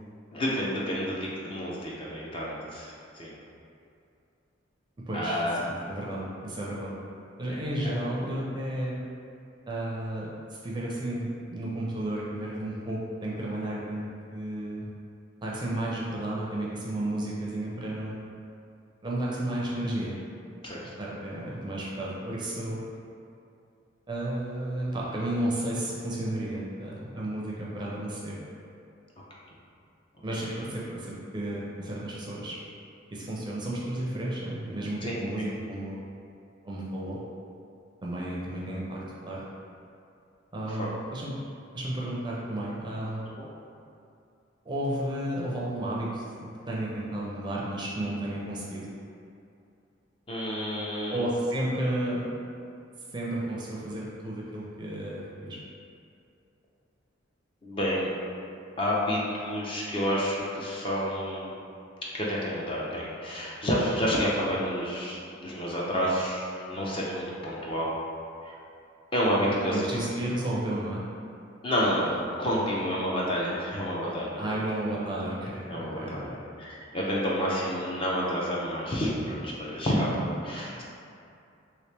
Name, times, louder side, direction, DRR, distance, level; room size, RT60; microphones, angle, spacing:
voice 1, 0.3-3.3 5.1-5.6 7.5-7.7 20.6-20.8 30.4-30.5 35.0-35.5 40.7-40.9 43.4-43.5 50.3-51.2 57.6-58.1 58.8-61.6 62.1-67.9 68.4-68.5 69.1-69.9 71.6-74.6 75.7-80.8, equal, 25° left, -5 dB, 0.5 m, -29 dB
voice 2, 5.1-6.9 7.4-9.0 9.7-10.3 10.6-14.0 14.3-14.8 15.4-18.1 19.0-20.2 21.0-22.8 24.1-28.4 30.2-32.6 33.1-36.0 36.6-37.2 38.0-39.4 40.5-41.4 41.7-43.2 44.6-48.9 51.1-52.3 53.1-55.6 69.5-71.0 74.4-76.4, right 1 dB, 25° right, -5 dB, 0.5 m, -32 dB
3.0 x 2.8 x 3.2 m, 2.5 s
head